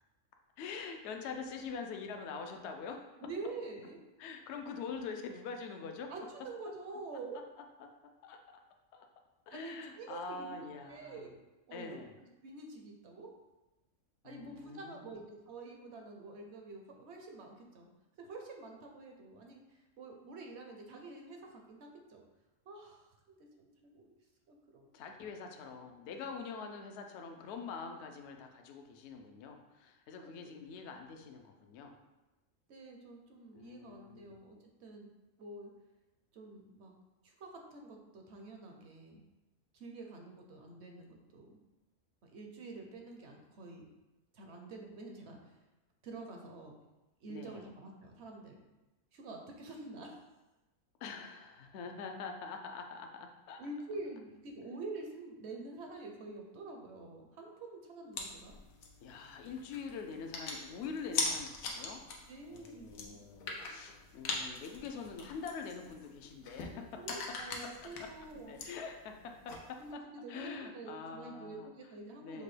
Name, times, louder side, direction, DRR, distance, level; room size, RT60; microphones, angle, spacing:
voice 1, 0.6-3.0 4.2-6.1 7.8-7.9 8.2-8.4 8.9-9.1 9.5-11.3 11.7-12.1 14.2-15.2 24.9-31.9 33.5-34.3 47.3-47.7 51.0-53.7 59.0-66.9 67.8-68.1 68.3-70.0 70.3-71.7 72.2-72.4, left 5 dB, 65° left, 4 dB, 0.7 m, -44 dB
voice 2, 3.2-4.0 6.1-7.4 9.5-11.4 11.7-13.3 14.2-17.9 18.2-22.2 22.7-24.1 24.5-24.9 30.2-30.6 32.7-35.1 35.4-35.7 36.3-36.9 37.2-39.2 39.7-41.6 42.2-43.9 44.3-45.5 46.0-46.7 47.2-48.5 49.1-50.2 53.6-58.5 62.3-63.2 67.0-68.6 69.8-72.4, right 3 dB, 60° right, 2 dB, 0.8 m, -47 dB
sound 1, 58.1-69.9, left 3 dB, 90° left, 1.1 m, -42 dB
6.5 x 2.2 x 3.2 m, 1.0 s
omnidirectional pair, 1.4 m